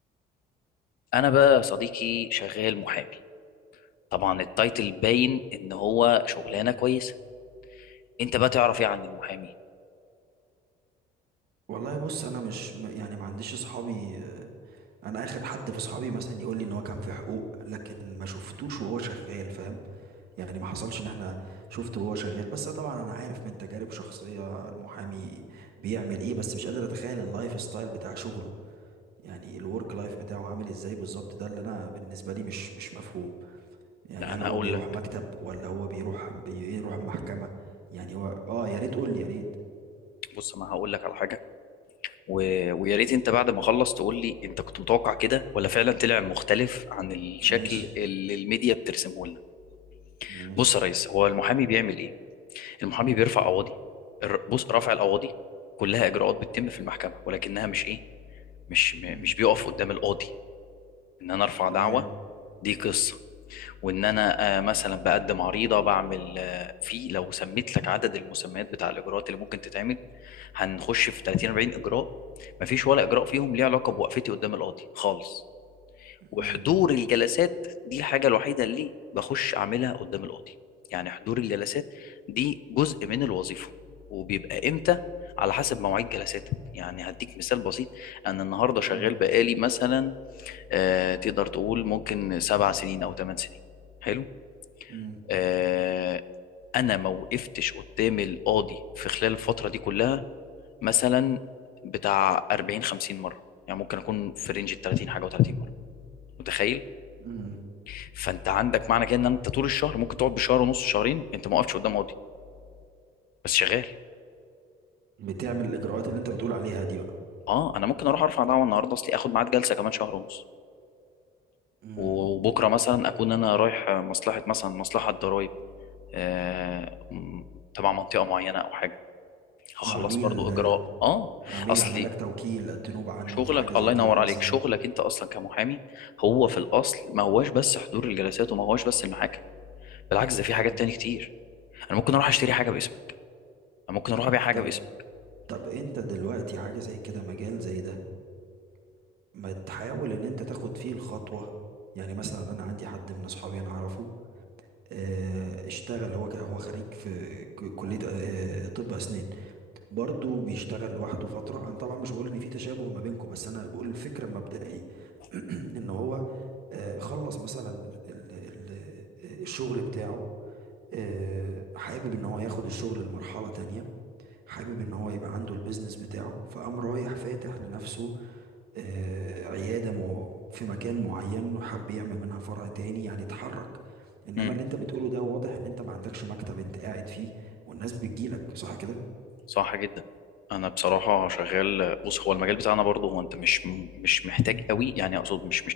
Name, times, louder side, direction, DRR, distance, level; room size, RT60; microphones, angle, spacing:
voice 1, 1.1-3.0 4.1-7.1 8.2-9.5 34.2-34.8 40.3-41.4 42.3-49.4 50.2-52.1 52.5-53.7 54.2-55.3 55.8-58.0 58.7-60.3 61.2-62.0 62.6-63.2 63.5-70.0 70.2-72.1 72.4-75.4 76.0-80.4 80.9-83.7 84.1-85.0 85.4-86.4 86.7-90.1 90.4-93.5 94.0-94.3 94.8-95.0 95.3-96.2 96.7-100.2 100.8-101.4 101.8-103.4 103.7-105.6 106.4-106.8 107.9-112.1 113.4-113.9 117.5-120.4 122.0-125.5 126.1-127.4 127.7-128.9 129.7-132.1 133.4-139.3 139.9-141.3 141.7-142.9 143.9-144.8 184.4-184.5 189.5-189.9 190.5-195.7, left 11 dB, 60° left, 17 dB, 0.4 m, -26 dB
voice 2, 11.7-28.5 29.2-33.6 34.1-37.5 37.9-39.4 47.5-47.9 50.3-50.7 59.1-59.3 61.7-62.0 76.2-76.7 88.8-89.2 94.9-95.2 107.2-107.6 115.2-117.2 121.8-122.2 129.8-130.7 131.5-134.6 140.5-140.8 144.5-144.7 145.5-148.0 149.3-151.5 151.9-154.1 154.9-159.5 159.9-170.2 170.5-170.6 170.9-173.9 174.2-178.5 178.7-189.0, right 4 dB, 65° right, 4 dB, 1.4 m, -35 dB
11.5 x 10.5 x 3.6 m, 2.5 s
cardioid pair, 110°, 17 cm